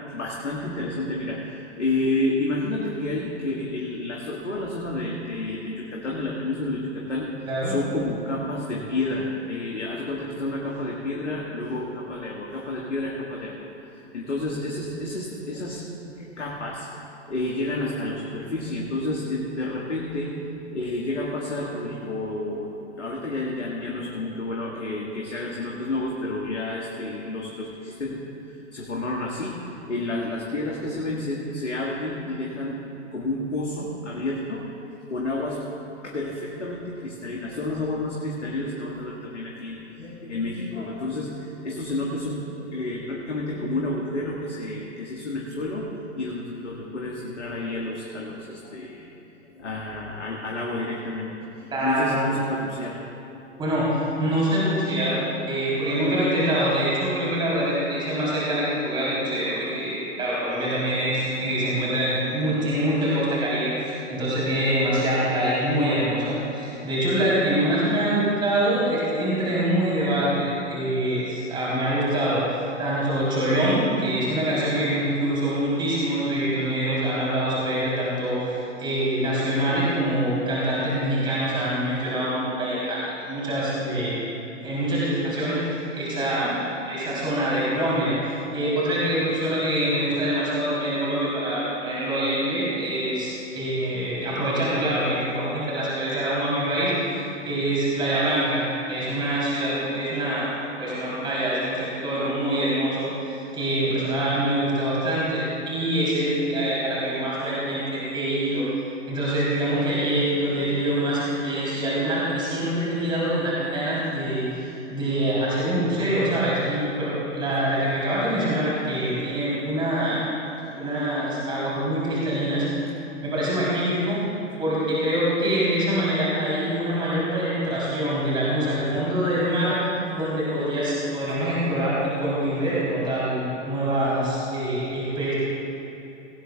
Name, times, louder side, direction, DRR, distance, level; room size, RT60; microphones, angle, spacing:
voice 1, 0.1-7.3 7.6-16.9 17.3-20.3 20.6-22.7 23.0-28.2 28.5-29.6 29.9-32.8 33.1-34.6 35.1-35.6 36.0-45.9 46.1-49.1 49.4-53.0 53.2-53.6 109.6-109.9 110.4-111.1 111.6-112.0 112.5-112.6 122.6-123.2 126.6-127.2 128.8-129.2 129.7-129.9 130.4-130.6 131.3-131.4, left 2 dB, 70° left, -3 dB, 1.7 m, -30 dB
voice 2, 51.7-52.3 53.6-84.1 84.6-86.6 86.9-100.5 100.8-108.7 109.1-120.2 120.7-122.8 123.2-124.2 124.6-129.8 130.1-135.3, right 1 dB, 10° right, -7 dB, 3.4 m, -25 dB
17.5 x 17.5 x 2.3 m, 2.9 s
figure-of-eight pair, 115°, 37 cm